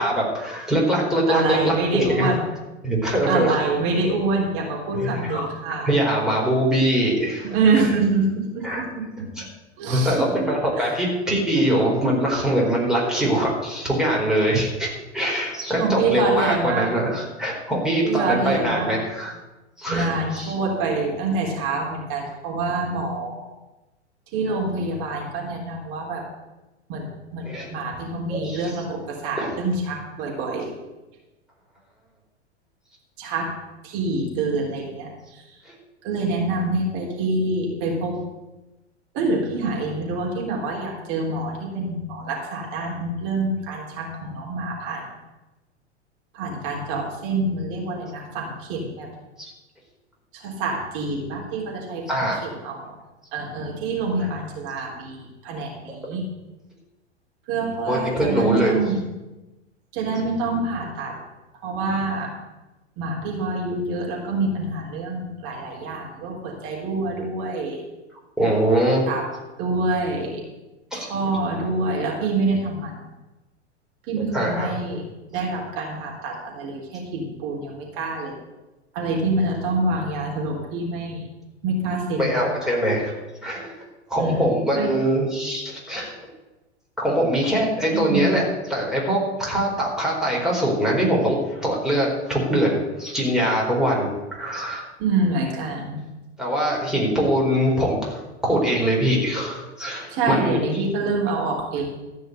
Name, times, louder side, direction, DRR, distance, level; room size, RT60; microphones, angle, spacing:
voice 1, 0.0-2.3 2.8-3.6 4.9-5.5 5.9-7.5 8.6-8.8 9.4-9.5 9.9-19.4 19.8-20.5 27.4-27.7 28.3-28.7 29.3-29.5 35.6-35.7 49.4-49.5 52.1-52.4 54.2-54.3 55.9-56.0 57.8-58.7 68.4-69.0 70.9-71.1 74.3-74.8 82.2-83.1 83.4-83.7 84.1-86.2 87.0-94.9 96.4-100.8, right 1 dB, ahead, -4 dB, 4.5 m, -23 dB
voice 2, 1.3-2.4 3.3-5.9 7.4-9.1 9.8-11.0 15.8-16.9 18.0-19.0 19.9-23.4 24.3-26.2 26.9-27.1 27.3-30.7 33.2-33.5 33.8-35.4 36.0-38.2 39.1-45.0 46.3-49.1 50.3-52.1 52.4-53.0 53.3-56.2 57.5-59.0 59.9-61.2 61.6-62.3 63.0-67.8 69.1-69.2 69.6-70.4 70.9-72.9 74.1-75.0 75.3-78.3 78.9-81.3 81.6-82.7 84.2-84.5 84.7-84.9 87.9-88.4 95.0-96.0 100.1-101.8, right 3 dB, 50° right, -2 dB, 3.7 m, -26 dB
14.5 x 5.6 x 9.3 m, 1.1 s
figure-of-eight pair, 95°, 35 cm